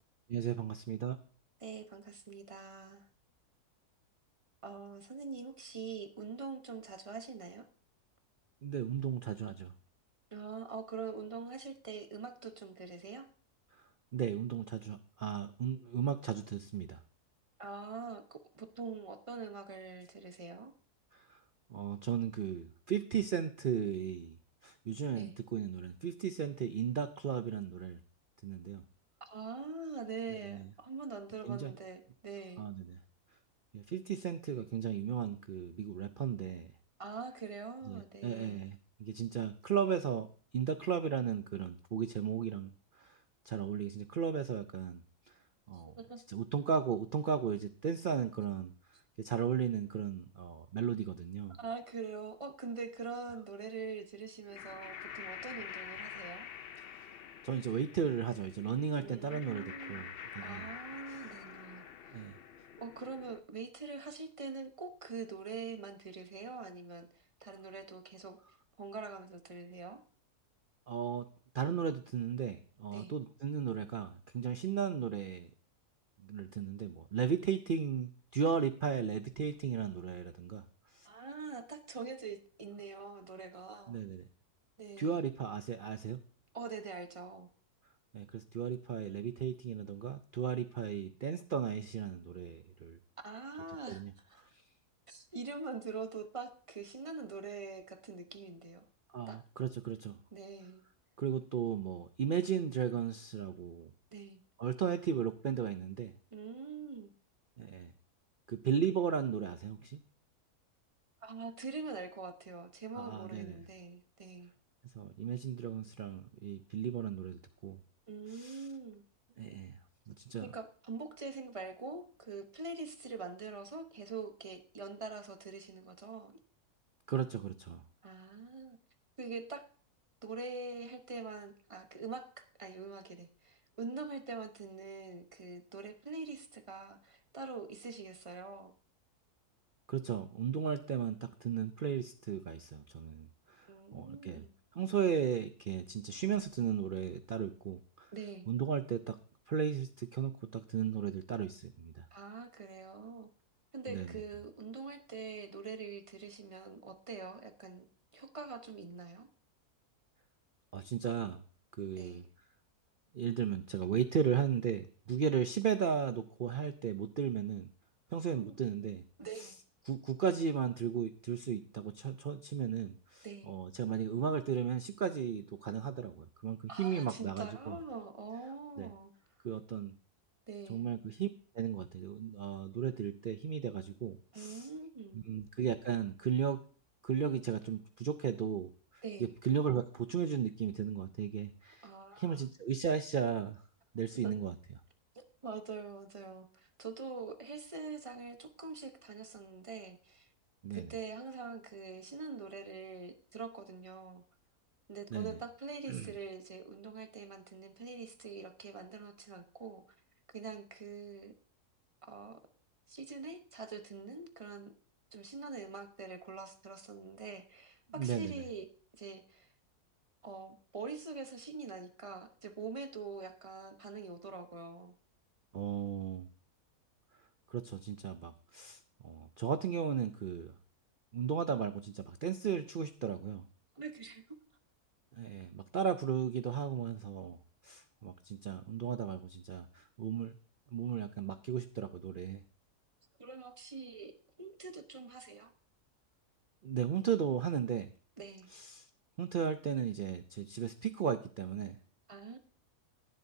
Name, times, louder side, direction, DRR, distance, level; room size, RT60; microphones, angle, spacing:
voice 1, 0.3-1.2 8.6-9.7 14.1-17.0 21.1-21.4 21.7-24.4 24.6-28.0 28.4-28.8 30.4-30.7 31.4-31.7 32.6-33.0 33.7-36.7 37.9-40.3 40.5-42.7 43.0-43.2 43.4-45.0 45.7-45.9 46.3-48.7 49.2-51.6 57.4-60.7 62.1-62.4 70.9-71.3 71.5-75.5 76.2-80.6 80.9-81.1 83.9-84.2 85.0-86.2 88.1-93.0 93.9-94.1 99.1-100.2 101.2-103.9 104.6-106.1 107.6-107.9 108.5-110.0 113.0-113.6 114.9-117.8 118.3-118.7 119.4-119.7 120.1-120.5 127.1-127.8 139.9-143.7 143.9-144.4 144.8-148.1 148.5-149.2 149.5-152.1 153.9-154.2 160.7-161.4 161.8-162.2 163.1-167.7 168.1-169.0 169.4-169.5 169.8-177.8 178.8-178.9 179.4-179.9 180.7-181.3 181.5-184.7 185.1-186.6 187.0-191.9 192.2-193.6 193.9-194.5 200.6-200.9 205.1-205.4 205.9-206.1 218.0-218.4 225.5-226.3 227.5-230.5 231.1-233.4 235.1-237.4 237.6-240.4 240.7-242.4 246.6-247.9 248.5-248.9 249.2-251.8, right 8 dB, 90° right, 10 dB, 0.4 m, -35 dB
voice 2, 1.6-3.1 4.6-7.7 10.3-13.3 17.6-20.7 25.2-25.3 29.3-32.6 37.0-38.6 45.7-46.2 51.6-56.5 59.0-60.1 60.4-62.2 62.8-68.4 68.8-70.0 72.9-73.1 81.0-84.0 84.8-85.2 86.5-87.5 93.2-94.4 95.1-98.8 99.3-99.4 100.3-100.8 104.1-104.4 106.3-107.1 111.2-114.5 118.1-119.0 120.4-126.4 128.0-128.8 129.2-129.6 130.2-138.7 143.7-144.5 148.1-148.5 152.1-153.3 153.7-157.9 158.1-159.3 162.0-162.2 168.1-168.6 169.2-169.6 173.2-173.5 176.7-179.1 180.5-180.8 184.3-185.2 189.0-189.3 191.8-192.4 194.2-194.3 195.1-200.3 200.7-204.2 204.9-209.8 210.3-211.3 212.1-212.4 212.9-214.7 215.1-218.7 219.0-219.5 220.2-224.9 233.8-234.2 243.2-245.5 248.2-248.5 252.1-252.4, right 5 dB, 25° right, 8 dB, 0.8 m, -44 dB
sound 1, 54.5-63.4, left 8 dB, 60° left, 0.6 m, -47 dB
20.5 x 7.6 x 2.6 m, 0.41 s
omnidirectional pair, 1.6 m